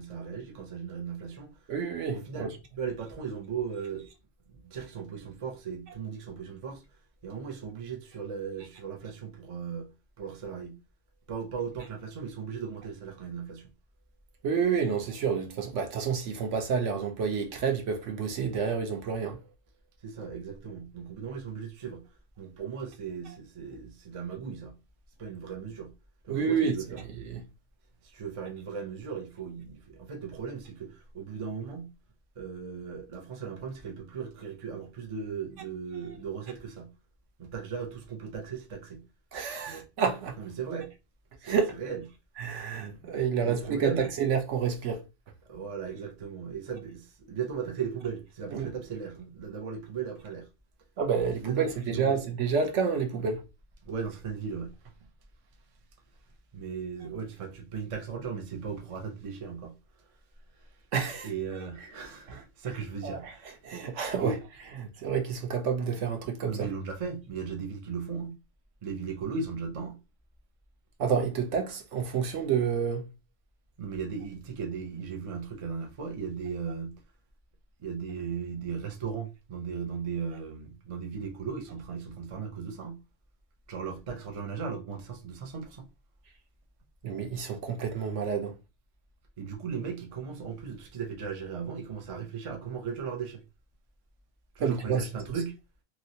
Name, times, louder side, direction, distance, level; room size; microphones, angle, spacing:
voice 1, 0.0-1.7 2.1-4.1 4.5-6.8 7.2-9.9 10.2-10.8 11.3-13.7 20.0-24.8 25.2-25.9 26.2-27.0 28.0-31.9 32.4-36.9 37.4-39.0 39.6-39.9 40.4-40.9 41.4-42.0 43.4-44.1 45.4-50.5 51.4-52.2 53.8-54.9 56.5-60.1 60.5-60.8 61.2-63.6 64.2-64.4 66.4-68.4 68.8-70.0 73.8-77.0 77.8-83.0 83.7-85.9 89.4-93.4 94.5-95.6, right 6 dB, 45° right, 0.4 m, -37 dB
voice 2, 1.7-2.5 14.4-19.4 26.3-27.4 39.3-40.4 41.4-41.7 42.4-45.0 48.5-48.7 51.0-53.4 60.9-61.3 63.0-63.3 63.6-64.4 64.8-66.7 71.0-73.0 87.0-88.5 94.6-95.1, right 6 dB, 65° right, 0.9 m, -29 dB
3.0 x 2.8 x 2.7 m
omnidirectional pair, 1.4 m